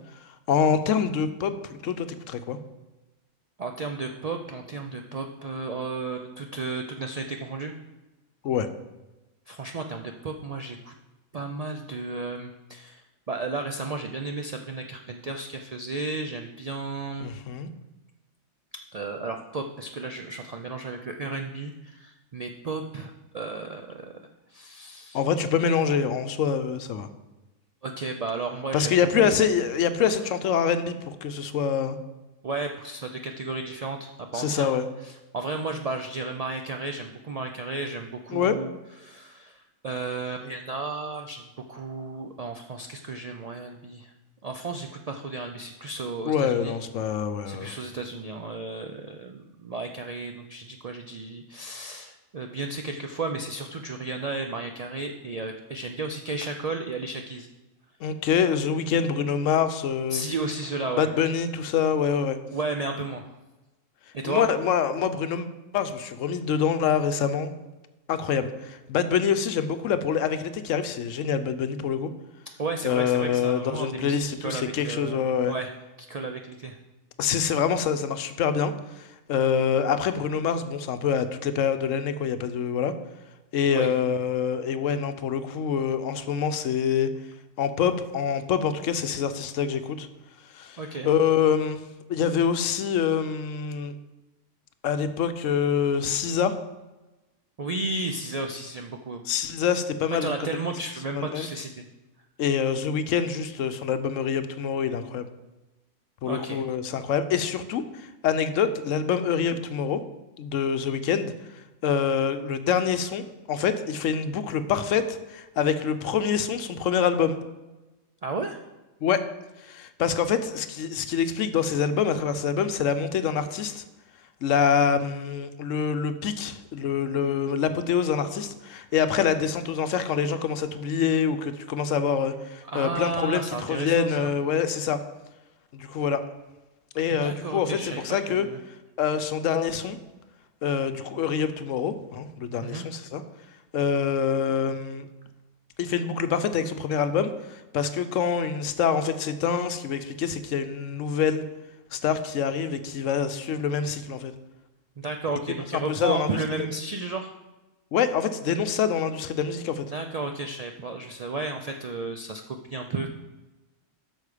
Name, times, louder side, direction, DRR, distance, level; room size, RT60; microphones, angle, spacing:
voice 1, 0.5-2.6 8.4-8.7 17.2-17.7 25.1-27.1 28.7-32.0 34.3-34.9 38.3-38.6 46.3-47.7 58.0-60.3 61.0-62.4 64.2-65.5 65.7-67.5 68.1-72.1 72.8-75.5 77.2-82.9 83.5-87.1 87.6-90.1 90.5-91.8 92.1-93.9 94.8-96.6 99.3-100.3 101.1-101.5 102.4-105.3 106.2-110.0 110.4-111.3 111.8-117.4 119.0-119.2 119.6-123.8 124.4-135.0 135.7-136.2 136.9-138.5 139.0-140.0 140.6-143.2 143.7-145.1 145.8-151.4 151.9-154.3 155.7-156.3 157.9-159.8, left 7 dB, 85° left, 10 dB, 1.0 m, -25 dB
voice 2, 3.6-7.7 9.5-10.9 11.3-17.3 18.9-24.1 24.5-25.2 27.8-29.4 32.4-34.7 35.0-38.7 39.0-44.1 44.4-46.7 47.5-57.5 60.1-61.1 62.5-63.3 64.1-64.4 72.6-75.2 75.5-75.7 76.0-76.8 83.7-83.9 90.8-91.1 97.6-99.2 100.2-101.8 106.2-106.6 118.2-118.6 132.7-134.3 137.1-138.6 142.6-142.8 155.0-157.3 159.9-162.4 162.7-163.1, right 3 dB, 65° right, 4 dB, 0.3 m, -33 dB
8.3 x 6.3 x 4.9 m, 1.1 s
omnidirectional pair, 1.3 m